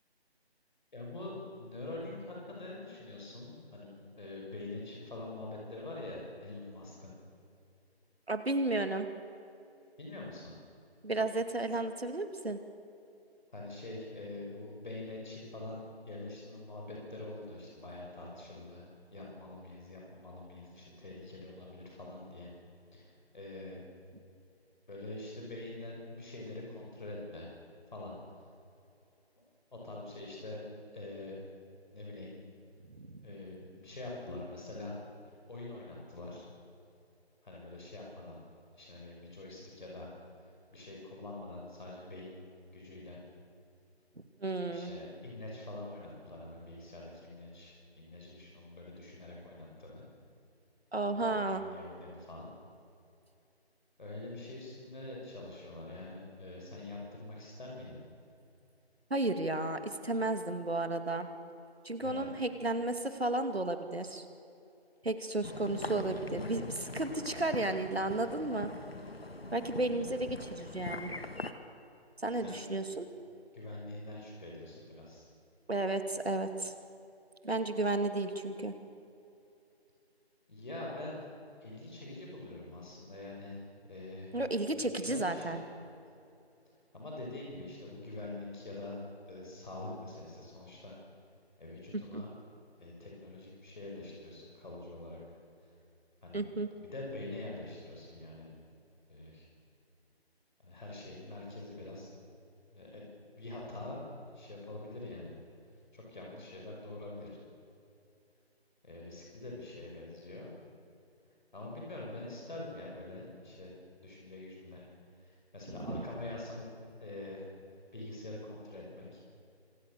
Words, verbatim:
Ya bu Neuralink hakkında ne düşünüyorsun? Hani e, beynin çip falan muhabbetleri var ya Elon Musk'ın. A, bilmiyorum. Bilmiyor musun? Biraz detaylı anlatabilir misin? Hani şey e, bu beyne çip falan yerleştirme muhabbetleri oldu işte bayağı tartışıldı. Yapmalı mıyız, yapmamalı mıyız? İşte tehlikeli olabilir falan diye. E, Böyle işte beyinden bir şeyleri kontrol etme falan. O tarz bir şey işte e, ne bileyim e, bir şey yaptılar mesela oyun oynattılar. Hani böyle şey yapmadan işte ne bileyim bir joystick ya da bir şey kullanmadan sadece beyin gücüyle Hımm. işte İmleç falan oynattılar hemen bilgisayardaki İmleç İmleci düşün onu böyle düşünerek oynattığını Oha! oynay oynayabildiğini falan. Öyle bir şey üstünde de çalışıyorlar yani e, sen yaptırmak ister miydin? Hayır ya, istemezdim bu arada. Çünkü onun Neden? hack'lenmesi falan da olabilir. Hack söz konusu olabilir. Bir bir sıkıntı çıkar yani illa, anladın mı? Belki beynimizi ele geçirir yani. Sen ne Sen düşünüyorsun? güvenliğinden şüphe ediyorsun biraz. Evet, evet. Bence güvenli değil çünkü. Ya ben ilgi çekici buluyorum aslında yani e, Yo, ilgi çekici zaten. ama dediğin gibi işte bu güvenlik ya da e, sağlık meselesi sonuçta e, Hı hı. vücuduna e, teknolojik bir şey yerleştiriyorsun kalıcı olarak. Hı Hani hı. bir de beyne yerleştiriyorsun yani. E, hani her şeyin merkezi biraz. E, e, bir hata şey yapabilir yani. Çok yanlış şeyler doğurabilir. E, riskli de bir şeye benziyor. Ama bilmiyorum ben isterdim ya böyle işte düşünce gücümle. Mesela arkama yaslanıp e, bilgisayarı kontrol etmek.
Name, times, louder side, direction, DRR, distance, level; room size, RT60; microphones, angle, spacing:
voice 1, 0.9-7.1 10.0-10.5 13.5-18.9 19.1-22.5 22.9-23.8 24.9-27.5 27.9-28.1 29.7-30.6 30.9-31.4 31.9-32.4 33.2-34.9 35.5-36.5 37.4-38.4 38.8-40.1 40.4-42.4 42.7-43.2 44.7-50.0 51.1-52.5 54.0-58.0 62.0-62.3 69.8-70.2 72.2-72.7 73.5-75.3 80.5-81.2 81.6-84.4 85.0-85.6 86.9-89.0 89.3-90.9 91.6-92.3 92.8-95.2 96.2-96.4 96.8-98.5 99.1-99.5 100.6-102.1 102.7-103.0 103.4-105.3 105.9-107.3 108.8-110.6 111.5-114.8 115.2-116.7 117.0-117.4 117.9-119.2, left 2 dB, 45° left, -2 dB, 6.2 m, -45 dB
voice 2, 8.3-9.1 11.0-12.6 32.9-33.2 44.4-44.9 50.9-51.6 59.1-61.3 61.8-64.2 65.0-68.7 69.5-71.1 72.2-73.1 75.7-76.7 77.4-78.7 84.3-85.6 91.9-92.2 96.3-96.7 115.9-116.0, right 2 dB, 70° right, 8 dB, 2.6 m, -33 dB
sound 1, 65.4-71.5, left 2 dB, 65° left, 2.0 m, -42 dB
26.5 x 24.5 x 6.8 m, 2.7 s
figure-of-eight pair, 160°, 32 cm